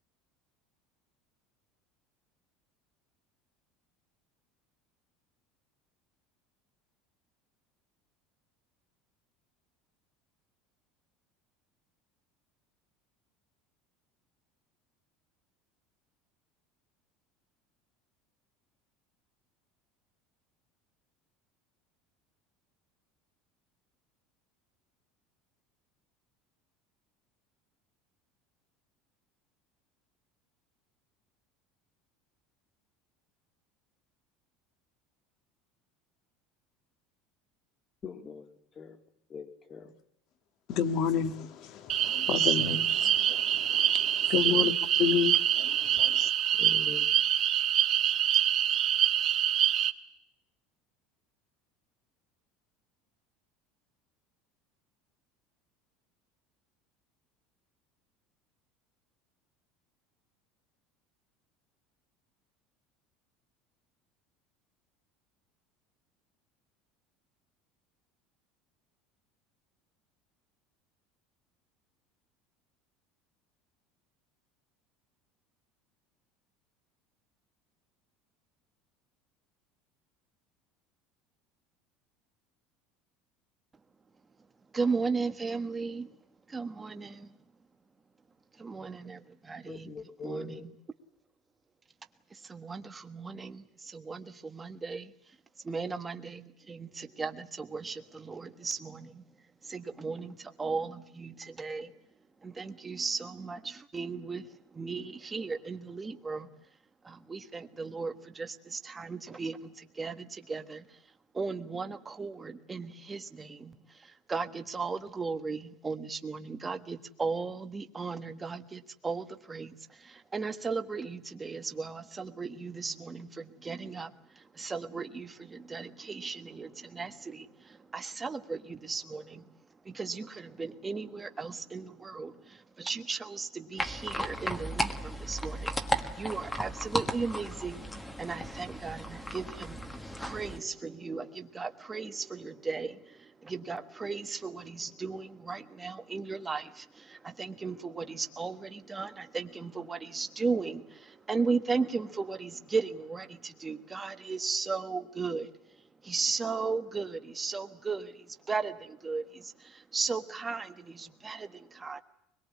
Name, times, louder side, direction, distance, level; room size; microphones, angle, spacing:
voice 1, 38.0-39.0 39.3-39.9 44.4-44.7 46.6-47.2 89.7-90.7, left 5 dB, 25° left, 2.1 m, -43 dB
voice 2, 40.7-44.7 45.0-46.3, left 8 dB, 45° left, 1.7 m, -31 dB
sound 1, 41.9-49.9, right 11 dB, 35° right, 1.3 m, -26 dB
voice 3, 84.7-86.1 86.5-87.3 88.6-89.9 90.2-90.7 92.3-95.1 95.6-99.2 99.6-101.9 102.4-106.5 107.0-110.8 111.3-129.5 129.8-139.8 140.2-155.5 156.0-162.0, right 4 dB, 15° right, 1.4 m, -36 dB
sound 2, 133.8-140.6, equal, 5° left, 1.5 m, -35 dB
24.0 x 22.0 x 8.4 m
cardioid pair, 160°, 0 cm